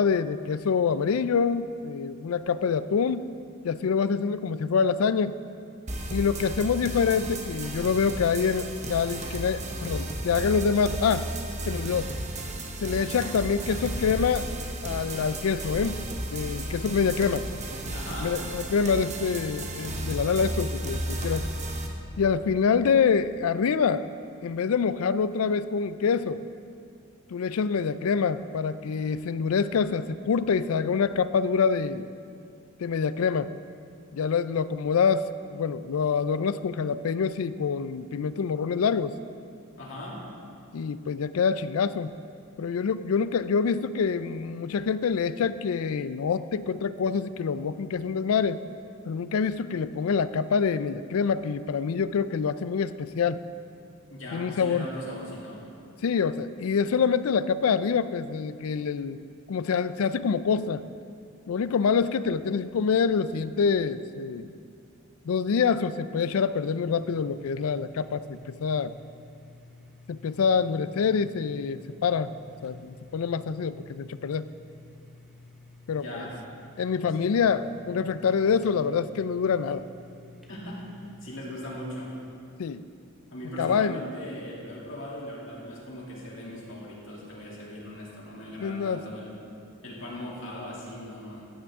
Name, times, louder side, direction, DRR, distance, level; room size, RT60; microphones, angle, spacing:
voice 1, 0.0-3.3 3.6-5.4 6.1-11.3 11.7-12.1 12.8-14.5 14.8-16.0 16.3-17.5 18.2-21.5 22.2-24.1 24.4-26.4 27.3-32.1 32.8-33.5 34.1-35.3 35.5-39.2 40.7-42.1 42.6-48.6 49.1-53.4 54.3-54.9 56.0-59.2 59.5-60.8 61.5-64.5 65.3-68.9 70.1-72.3 72.6-74.5 75.9-76.3 76.8-79.8 82.6-82.8 83.6-84.0 88.6-89.0, left 6 dB, 90° left, 14 dB, 0.4 m, -26 dB
sound 1, 5.9-21.9, right 1 dB, 35° right, 0.9 m, -34 dB
voice 2, 17.9-18.4 39.8-40.2 54.1-55.6 75.9-76.3 80.5-80.8 81.2-82.1 83.3-89.3 89.8-91.4, left 1 dB, 65° left, -5 dB, 2.7 m, -39 dB
sound 2, 66.6-81.2, left 3 dB, ahead, 1.0 m, -52 dB
15.0 x 9.4 x 3.6 m, 2.4 s
head